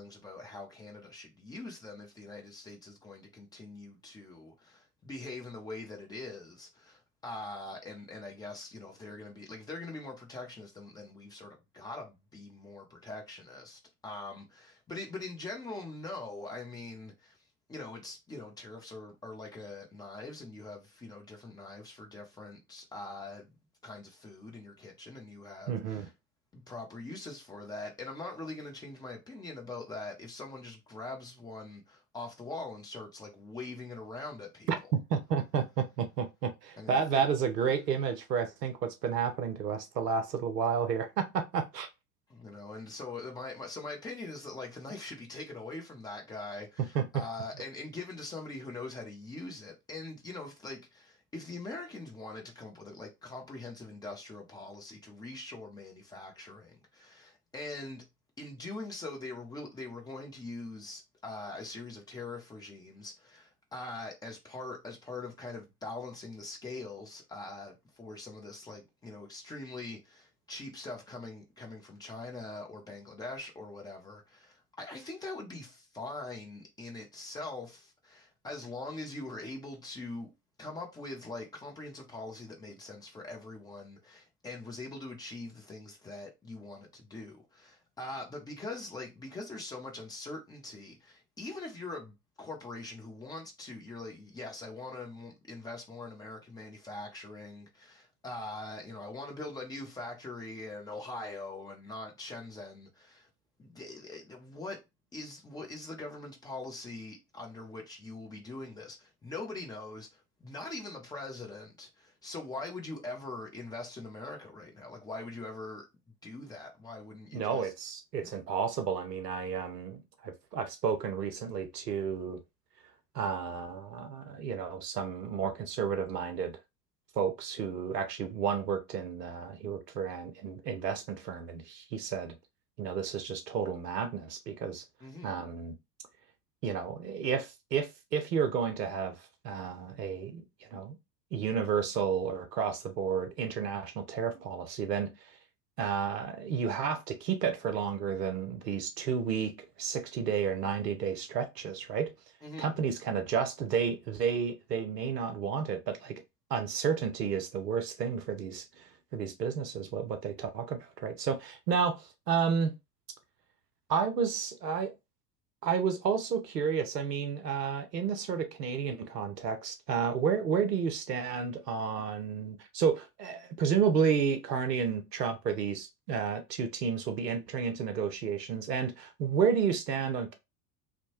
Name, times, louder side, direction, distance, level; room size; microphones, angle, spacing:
voice 1, 0.0-17.4 17.7-23.5 23.8-26.1 26.5-34.7 36.8-37.3 37.7-37.9 42.3-58.0 58.4-80.3 80.6-103.3 103.6-104.8 105.1-115.9 116.2-117.7 118.2-118.3 135.0-135.4 152.4-152.7, left 2 dB, 10° left, 0.5 m, -43 dB
voice 2, 25.7-26.1 34.7-41.9 46.9-47.1 117.3-122.4 123.1-126.5 127.2-132.4 132.8-134.8 135.2-135.7 136.6-141.0 141.3-145.3 145.8-152.1 152.6-156.2 156.5-162.8 163.9-164.9 165.6-180.3, right 6 dB, 75° right, 0.6 m, -31 dB
2.6 x 2.1 x 2.9 m
figure-of-eight pair, 75°, 49 cm